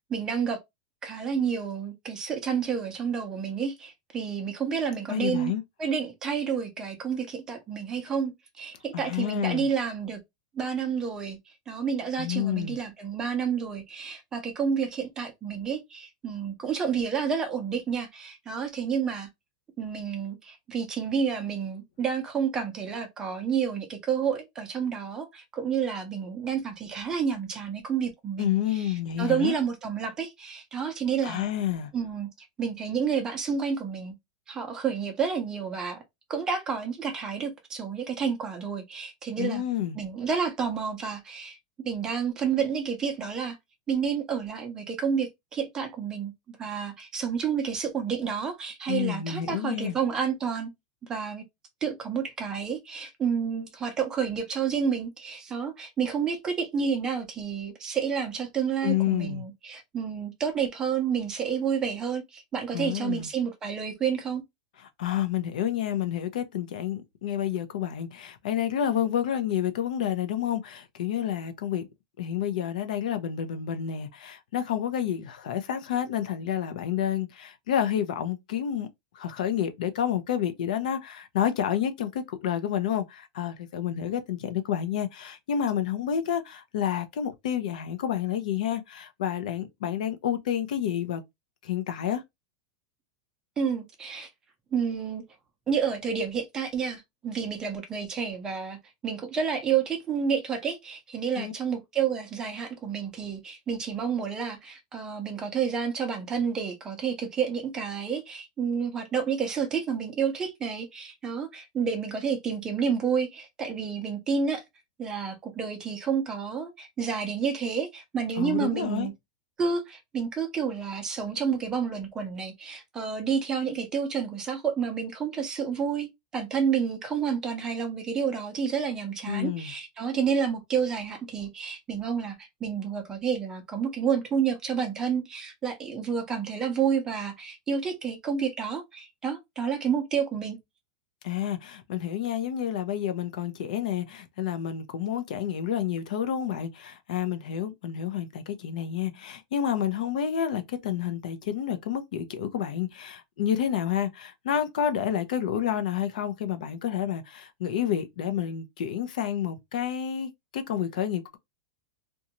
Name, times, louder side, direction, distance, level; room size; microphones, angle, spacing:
voice 1, 0.1-0.6 1.0-5.5 5.8-10.2 10.5-11.4 11.7-19.3 19.8-31.4 31.9-32.3 32.6-34.2 34.5-36.0 36.3-39.6 39.9-43.6 43.9-46.3 46.6-50.7 51.0-51.4 51.8-64.4 93.6-94.3 94.7-95.2 95.7-114.6 115.0-119.1 119.6-140.6, right 7 dB, 15° right, 0.5 m, -30 dB
voice 2, 5.1-5.6 8.9-9.7 12.2-12.8 28.4-29.6 31.2-31.9 39.4-40.0 48.9-50.0 58.8-59.4 62.7-63.3 65.0-71.9 72.2-78.9 79.1-91.2 91.6-92.2 101.4-101.5 118.4-119.1 129.3-129.7 141.2-161.4, left 10 dB, 75° left, 0.5 m, -29 dB
2.6 x 2.2 x 2.8 m
supercardioid pair, 165°, 4 cm